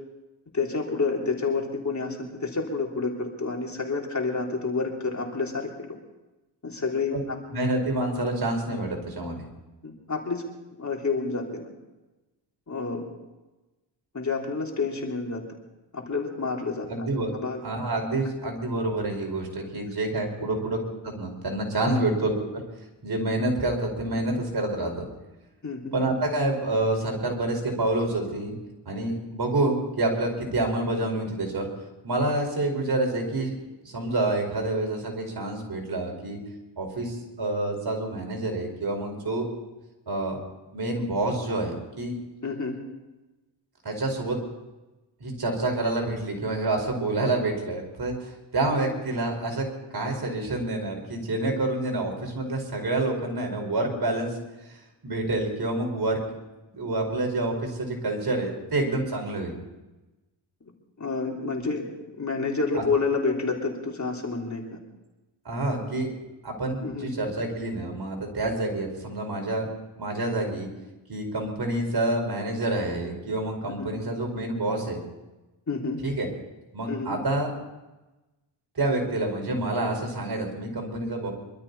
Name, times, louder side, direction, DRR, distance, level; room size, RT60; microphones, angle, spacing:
voice 1, 0.5-6.0 6.6-7.4 9.8-10.4 10.8-11.7 12.7-13.0 14.1-15.4 15.9-16.9 17.3-17.6 25.6-26.0 42.4-42.8 60.6-60.7 61.0-61.9 62.1-64.8 66.8-67.1 73.7-73.9 75.7-76.0 76.9-77.1, left 4 dB, 35° left, 0 dB, 3.6 m, -29 dB
voice 2, 7.5-9.5 16.9-17.3 17.6-20.8 21.0-22.6 23.0-25.1 25.9-28.5 28.8-31.7 32.0-33.5 33.8-36.4 36.8-39.5 40.1-40.4 40.7-42.1 43.8-44.4 45.2-54.4 54.6-56.2 56.7-59.5 62.7-62.8 65.4-66.1 66.4-69.7 70.0-70.7 71.1-75.0 76.0-76.3 76.7-77.5 78.7-81.3, right 2 dB, 50° right, 2 dB, 5.0 m, -28 dB
25.0 x 13.0 x 4.2 m, 1.1 s
cardioid pair, 65°, 47 cm